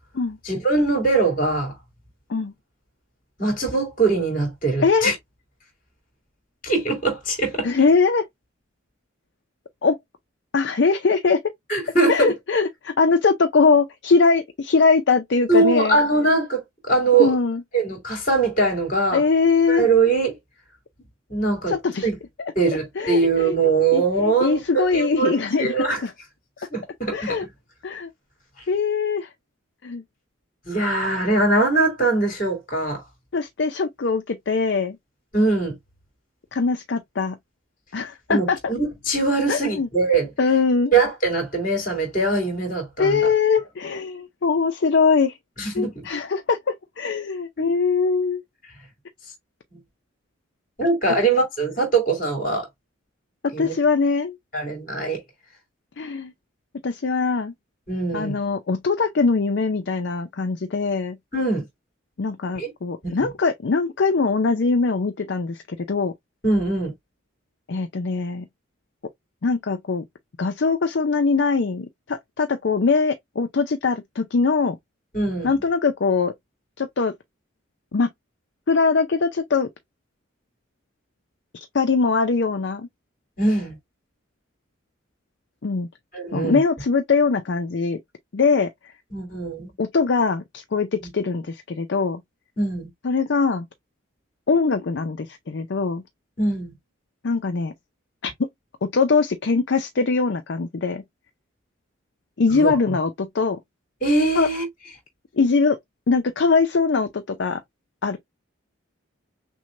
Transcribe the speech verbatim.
うん。自分のベロがうん。松ぼっくりになってるっえて気持ちえ悪い。えおあ、へえ。あの、ちょっとこう、開い開いたっていうかそう、あね。の、なんか、あの、なんうん。ていうの、傘みたいのえが、茶え。色い、なんかちょっとびついてるっていう、もいうほいすごんと気持い意外な。ち悪い。へえ。いや、あれは何だったんでしょうか。そしてショックを受けてうん。悲しかった。もう気持ち悪すぎて、うん。ギャってなって目覚めて、ああ、夢だっえたんだ。え、面白い。ええ。なんかあります？さとこさんは、夢私はねられない。私は、うん。あの、音だけの夢みたいな感じで、うん。なんかえ？こう、何うん。回何回も同じ夢を見てたんですけれど、うんうん。えっとね、おなんかこう、画像がそんなにない、たただこう目を閉じた時の、うん。なんとなくこう、ちょっと真っ暗だけど、ちょっと光もあるような、うん。うん、うんうん。目をつぶったような感じで、うんうん。音が聞こえてきてるんですけれど、うん。それが音楽なんですけれど、うん。なんかね、音同士喧嘩してるような感じで、意地悪な音と、あ、ええ！意地なんかかわいそうな音とかある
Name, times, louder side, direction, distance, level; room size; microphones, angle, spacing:
voice 1, 0.4-1.7 3.4-5.1 6.6-7.7 11.7-12.3 15.5-17.3 17.7-19.2 19.7-20.3 21.3-21.7 22.0-22.2 22.5-26.0 26.7-27.3 30.6-33.0 35.3-35.7 38.3-40.3 40.9-43.3 45.6-45.9 50.8-52.7 53.5-53.7 54.5-55.2 57.9-58.3 61.3-61.6 62.6-62.7 66.4-66.9 75.1-75.5 83.4-83.8 86.1-86.6 89.1-89.7 92.6-92.9 96.4-96.7 102.5-102.8 104.0-104.6, right 3 dB, 40° left, 2.9 m, -22 dB
voice 2, 4.8-5.1 7.6-8.3 9.8-10.0 10.5-11.4 12.1-16.0 17.1-17.6 19.1-19.9 21.7-22.1 23.0-23.6 23.9-26.1 27.1-27.5 27.8-28.1 28.7-29.3 29.8-30.0 33.3-35.0 36.5-37.4 37.9-38.7 39.5-39.9 40.4-40.9 43.0-45.4 45.7-46.6 47.0-48.4 53.4-54.4 56.0-56.3 56.8-57.5 58.1-61.2 62.2-66.1 67.7-68.5 69.4-70.0 70.4-74.8 75.4-76.3 76.8-77.1 77.9-78.1 78.7-79.7 81.7-82.9 85.6-85.9 86.3-88.0 88.3-88.7 89.8-92.2 93.0-93.7 94.5-96.0 97.2-97.7 98.2-98.3 98.8-101.0 102.4-103.6 104.4-104.5 105.3-105.8 106.1-107.6 108.0-108.2, left 4 dB, 60° left, 0.5 m, -21 dB
6.1 x 2.2 x 2.5 m
head